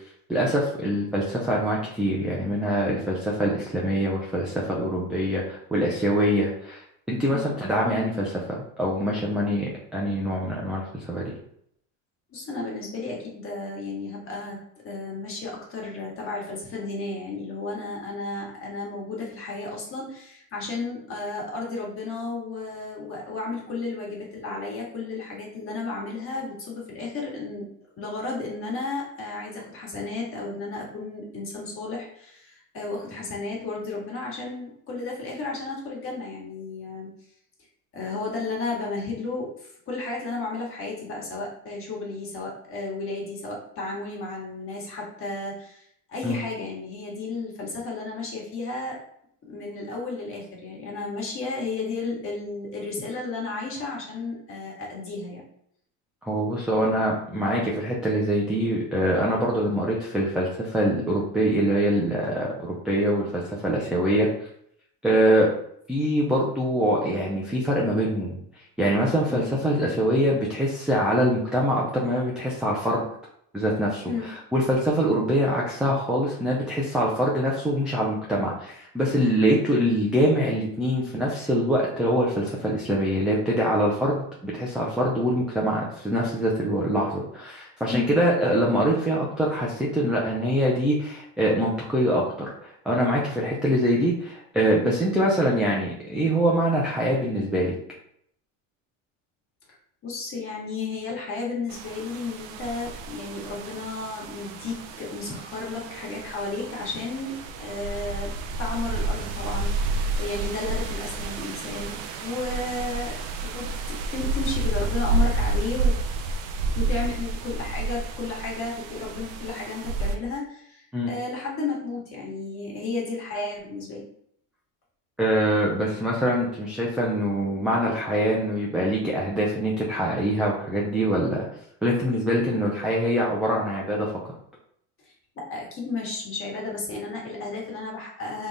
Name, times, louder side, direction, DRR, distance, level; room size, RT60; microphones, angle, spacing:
voice 1, 0.3-6.8 7.1-11.2 46.2-46.4 56.2-64.3 65.0-65.5 65.9-68.4 68.8-73.0 73.5-74.0 74.5-92.2 92.6-97.7 120.9-121.1 125.2-131.4 131.8-134.1, equal, ahead, -4 dB, 0.4 m, -24 dB
voice 2, 12.3-14.6 14.8-27.7 28.0-37.1 37.9-49.0 49.5-55.4 69.3-69.5 74.0-74.2 87.9-88.2 100.0-113.2 113.4-116.0 116.7-124.0 135.0-138.5, left 3 dB, 30° left, -3 dB, 1.5 m, -33 dB
sound 1, 101.7-120.2, right 2 dB, 70° right, 0.6 m, -30 dB
3.6 x 2.3 x 3.8 m, 0.69 s
supercardioid pair, 125°, 41 cm